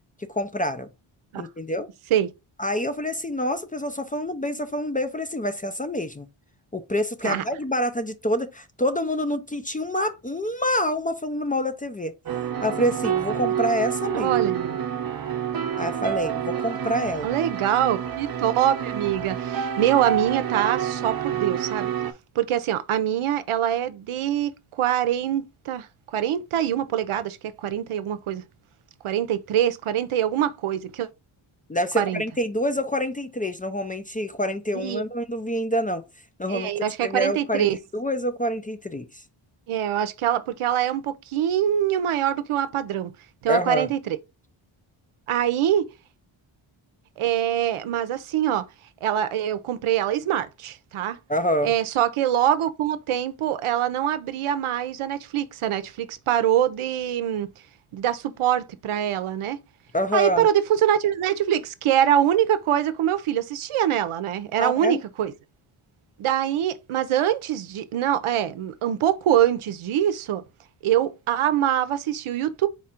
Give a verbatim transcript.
que compraram, Ah, entendeu? sei. Aí eu falei assim, nossa, a pessoa só falando bem, só falando bem. Eu falei assim, vai ser essa mesmo. O preço que é a mais Ah, barata de todas, todo mundo não ti- tinha uma, uma alma falando mal da T V. Aí eu falei assim, vou comprar essa mesmo. olha. Aí eu falei, vou comprar ela. Legal, que top, amiga. Meu, a minha tá só por Deus, sabe? Porque assim, ó, a minha, ela é de quarenta, quarenta e uma polegadas, acho que é quarenta e alguma coisa. quarenta e três, quarenta e alguma coisa, que eu, Deve ser quarenta. quarenta e dois ou quarenta e três. Normalmente quarenta e um eu E, não não vi ainda não. é, Normalmente eu acho que é essa T V é quarenta o e quarenta e três. dois ou quarenta e três. É, eu acho que ela, porque ela é um pouquinho maior do que uma padrão. Então é quarenta Aham. e três. Aí, é, mas assim, ó, ela, eu comprei ela Smart, tá? Aham. É, só que logo com o tempo ela não abria mais a Netflix. A Netflix parou de, de dar suporte para ela, né? Aí Aham. parou de funcionar a Netflix, que era a única coisa que o meu filho assistia nela, né? Era a Ah, é? única coisa. Daí, mas antes de, não, é, um pouco antes disso, eu amava assistir o YouTube.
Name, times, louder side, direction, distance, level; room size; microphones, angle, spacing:
voice 1, 0.3-0.9 1.3-1.9 2.6-6.3 6.7-12.1 12.6-14.5 15.8-17.3 31.7-36.0 36.4-36.7 37.0-37.7 37.9-39.2 43.5-43.9 51.3-51.7 59.9-60.5 64.6-65.0, equal, 20° left, 0.4 m, -26 dB
sound 1, 12.3-22.1, right 9 dB, 45° right, 0.6 m, -28 dB
voice 2, 14.1-14.8 17.2-21.9 22.4-28.4 29.0-31.1 32.0-32.2 34.7-35.1 36.5-37.8 39.7-43.1 43.4-44.2 45.3-45.9 47.2-48.7 49.0-51.2 51.6-57.5 57.9-59.6 60.1-65.3 66.2-70.4 70.8-72.7, right 10 dB, 80° right, 0.7 m, -24 dB
4.3 x 2.4 x 4.3 m
wide cardioid pair, 95°, 50 cm